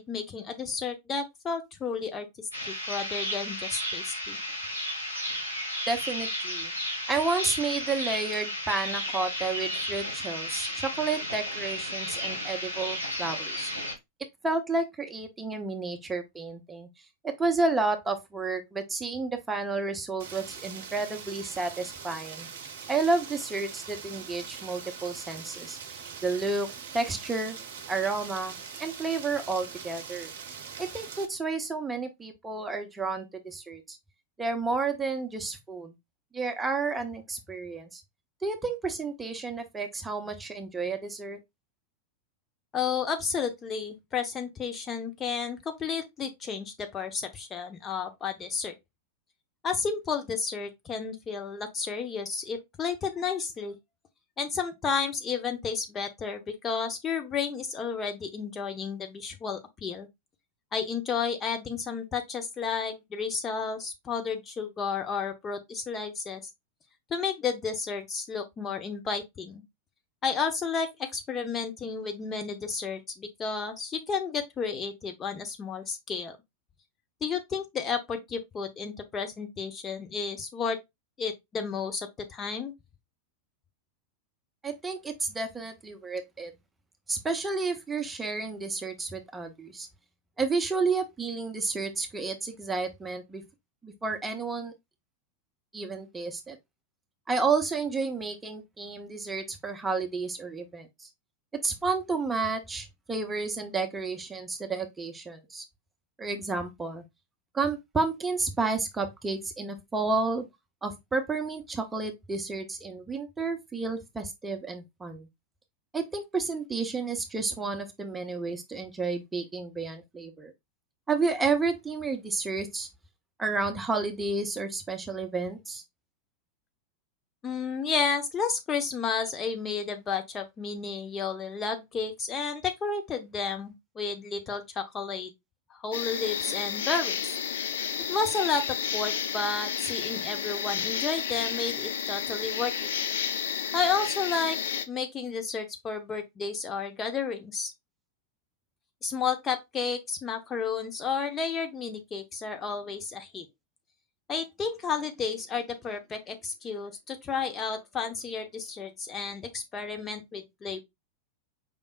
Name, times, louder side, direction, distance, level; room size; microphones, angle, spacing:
voice 1, 0.0-2.3 2.7-4.4 42.7-48.7 49.6-53.7 54.4-60.1 60.7-66.4 67.1-69.6 70.2-76.4 77.2-80.8 81.2-82.7 127.4-135.3 135.7-137.4 138.1-142.9 143.7-144.6 144.9-147.7 149.0-153.5 154.3-160.8, left 5 dB, 25° left, 0.8 m, -32 dB
sound 1, 2.5-13.9, equal, 85° left, 2.9 m, -33 dB
voice 2, 5.9-6.7 7.1-13.7 14.4-16.9 17.4-22.5 22.9-26.7 26.9-27.6 27.9-30.3 30.8-34.0 34.4-35.9 36.3-38.0 38.4-41.4 84.6-86.5 87.1-89.9 90.4-93.4 93.8-94.7 95.7-96.6 97.3-101.1 101.6-105.6 106.2-107.0 107.5-110.4 110.8-115.3 115.9-120.5 121.1-122.9 123.4-125.8, right 3 dB, 15° right, 0.8 m, -31 dB
Rain, 20.2-31.3, right 6 dB, 60° right, 0.7 m, -42 dB
sound 2, 135.9-144.9, left 8 dB, 65° left, 0.4 m, -31 dB
5.1 x 3.4 x 2.4 m
figure-of-eight pair, 90°, 0 cm